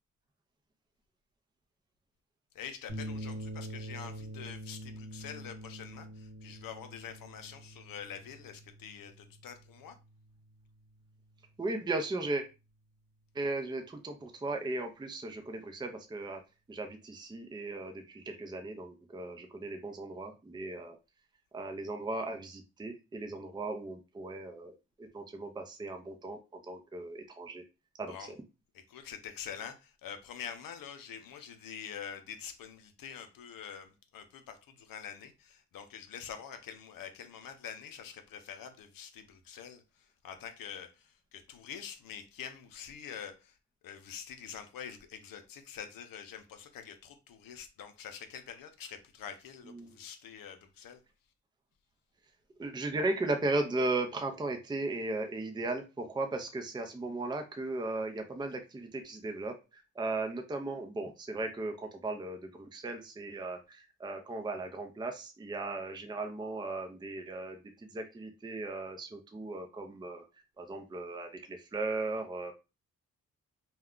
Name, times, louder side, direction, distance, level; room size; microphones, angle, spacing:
voice 1, 2.5-10.0 28.1-28.3 28.9-43.6 43.8-51.0, left 8 dB, 75° left, 0.6 m, -46 dB
sound 1, 2.9-11.4, equal, 50° right, 1.0 m, -45 dB
voice 2, 11.6-12.4 13.3-16.4 16.7-21.0 21.5-27.6 28.0-28.2 49.7-50.0 52.6-70.3 70.6-72.5, right 2 dB, 15° right, 0.5 m, -37 dB
2.3 x 2.2 x 3.6 m
cardioid pair, 70°, 34 cm